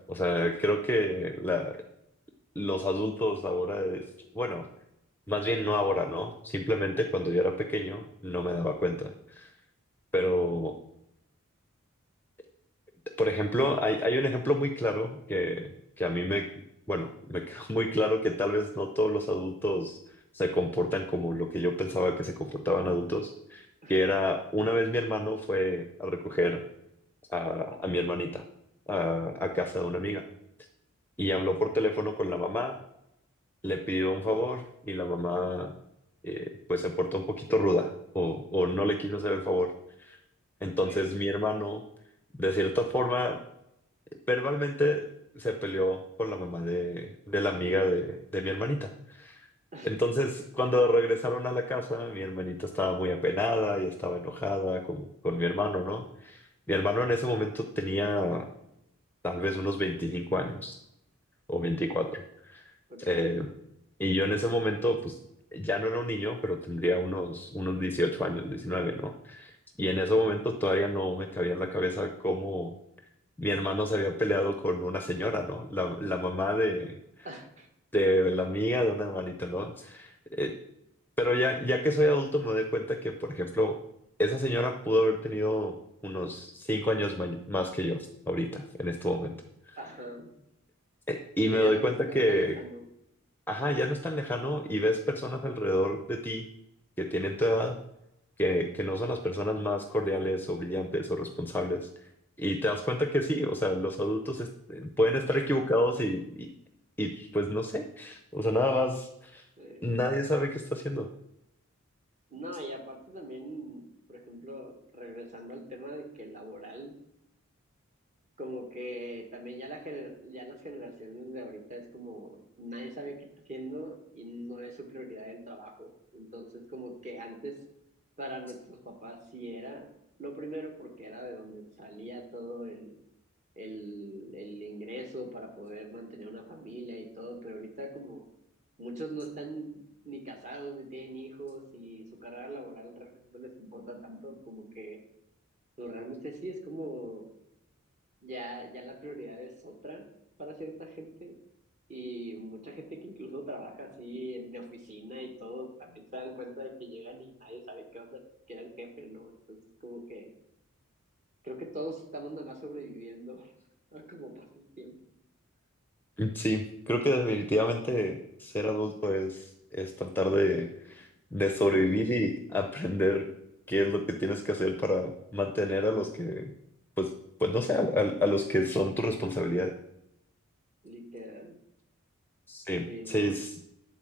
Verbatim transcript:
O sea, creo que la, los adultos ahora es, bueno, más bien no ahora, ¿no? Simplemente cuando yo era pequeño no me daba cuenta. Pero, por ejemplo, hay, hay un ejemplo muy claro que, que a mí me, bueno, me quedó muy claro que tal vez no todos los adultos se comportan como lo que yo pensaba que se comportaban adultos, que era, una vez mi hermano fue a recoger a, a mi hermanita a, a casa de una amiga y habló por teléfono con la mamá, le pidió un favor y la mamá eh, pues se portó un poquito ruda o, o no le quiso hacer el favor. Entonces mi hermano, de cierta forma, verbalmente se peleó con la mamá de, de la amiga de, de mi hermanita. Entonces, cuando regresaron a la casa, mi hermanita estaba muy apenada y estaba enojada con, con mi hermano, ¿no? Mi hermano en ese momento tenía tal vez unos veinticinco años o veinticuatro. Eh, y yo en ese momento, pues ya no era un niño, pero tendría unos, unos dieciocho años, diecinueve, ¿no? Y en ese momento todavía no me cabía en la cabeza cómo mi hermano se había peleado con una señora, ¿no? La, la mamá de, de la amiga de una hermanita, ¿no? Eh, pero ya, ya que soy adulto me doy cuenta que, por ejemplo, esa señora pudo haber tenido unos cinco años ma- más que yo ahorita, en este momento. Ajá. Eh, Y me Sí, ya doy no cuenta es tan que, lejano. ajá, ya no es tan lejano y ves personas alrededor de ti que tienen tu edad, que, que no son las personas más cordiales o brillantes o responsables. Y te das cuenta que sí, o sea, los adultos es- pueden estar equivocados y, y, y, pues no sé, o sea, nada más, Sí. nadie sabe qué está haciendo. No, y aparte también, por ejemplo, regresando al tema de que laboral, como que también ya, la gener- ya las generaciones de ahorita es como nadie sabe qué está haciendo y no es su prioridad el trabajo. Entonces, como que antes para nuestros papás sí era lo primero porque era de donde salía todo el, el, el ingreso para poder mantener una familia y todo, pero ahorita como muchos no están ni casados ni tienen hijos y su carrera laboral realmente no les importa tanto como que pues, realmente sí es como ya, ya la prioridad es otra para cierta gente y mucha gente que incluso trabaja así en- de oficina y todo, también se dan cuenta de que llegan y nadie sabe qué onda, que era el jefe, ¿no? Entonces como que creo que todos estamos nada más sobreviviendo a como pasa el tiempo. Sí, creo que definitivamente ser adulto es, es tratar de, de sobrevivir y aprender qué es lo que tienes que hacer para mantener a los que, pues, pues no sé, a, a- a los que son tu responsabilidad. Literal. Sí, Sí, sí, no. es-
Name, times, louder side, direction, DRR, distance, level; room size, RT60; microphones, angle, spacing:
voice 1, 0.1-1.8 2.6-4.0 4.3-4.7 5.3-9.5 10.1-10.7 13.2-15.7 16.0-16.5 16.9-20.0 20.3-26.6 27.3-28.4 28.9-30.2 31.2-32.8 33.6-35.7 36.2-39.7 40.0-40.2 40.6-41.8 42.4-43.4 44.3-45.1 45.3-49.4 49.8-58.5 59.2-60.8 61.5-62.2 62.5-62.6 63.0-63.5 64.0-65.2 65.5-72.7 73.4-77.0 77.9-80.6 81.2-83.8 84.2-85.7 86.0-89.3 89.7-89.8 91.1-92.6 93.5-96.4 97.0-97.8 98.4-101.9 102.4-106.5 107.0-109.4 109.8-111.1 166.2-173.3 173.7-176.5 177.0-177.1 177.4-179.7 182.5-183.6, left 1 dB, 10° left, 5 dB, 0.6 m, -29 dB
voice 2, 40.8-41.1 49.7-49.9 62.9-63.2 77.2-77.7 89.8-90.4 91.5-92.8 105.3-105.5 109.6-109.8 112.3-113.8 114.1-116.9 118.4-123.2 123.5-127.5 128.2-129.9 130.2-133.0 133.6-138.2 138.8-145.0 145.8-147.3 148.2-150.0 150.4-151.3 151.9-158.2 158.5-159.6 159.8-160.3 161.4-163.5 163.9-165.0 171.6-172.2 180.8-181.5 182.9-183.4, right 1 dB, 35° right, 2 dB, 1.7 m, -42 dB
11.0 x 4.3 x 7.6 m, 0.82 s
head